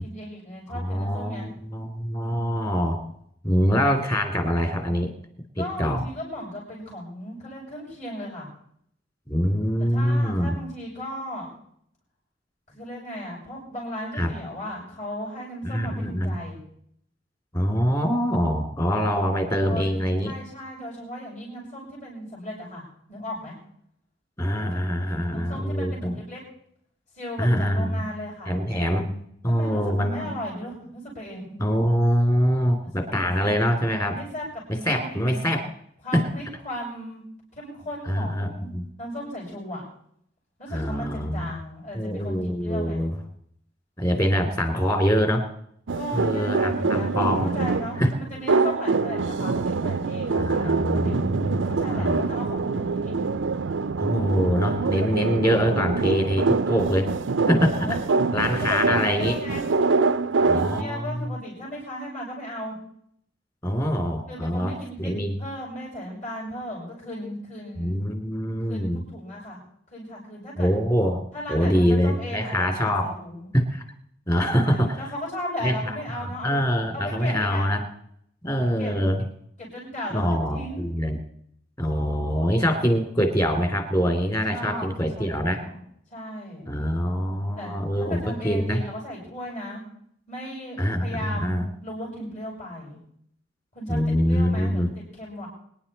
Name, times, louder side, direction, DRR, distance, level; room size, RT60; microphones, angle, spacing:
voice 1, 0.0-1.5 5.6-8.5 9.8-11.5 12.7-16.6 18.9-19.0 19.6-19.9 20.2-22.8 23.1-23.6 25.3-26.4 27.2-28.5 29.5-31.6 33.0-33.5 34.0-35.6 36.0-37.2 37.5-38.7 39.0-39.8 40.6-43.0 45.9-51.2 51.6-53.2 57.4-58.0 58.2-59.6 60.2-62.8 64.3-65.1 65.4-68.0 68.7-69.6 69.9-70.7 71.3-73.5 74.5-76.6 76.9-77.7 78.5-79.0 79.6-80.9 84.5-85.8 86.1-86.7 87.6-87.7 88.0-89.8 90.3-93.0 93.7-95.5, equal, 45° left, -5 dB, 6.7 m, -36 dB
voice 2, 0.7-3.0 3.4-5.1 5.6-6.1 9.3-10.6 14.2-14.3 15.6-16.3 17.5-20.3 24.4-26.2 27.4-28.0 28.5-29.1 29.4-30.3 31.6-34.2 34.7-35.6 36.1-36.3 38.1-38.8 40.7-41.5 41.9-43.2 44.0-45.4 46.1-47.5 48.0-48.1 50.4-52.2 54.0-57.1 57.5-57.9 58.3-59.4 60.5-61.3 63.6-64.7 65.0-65.4 67.8-69.0 70.6-71.2 71.5-73.1 73.5-73.8 74.3-75.0 75.6-77.9 78.4-79.2 80.1-81.2 81.8-85.6 86.7-88.8 90.8-91.6 93.9-94.9, equal, 20° left, 5 dB, 3.1 m, -24 dB
sound 1, 45.9-60.8, right 4 dB, 75° right, 0.6 m, -25 dB
25.5 x 10.5 x 4.3 m, 0.69 s
head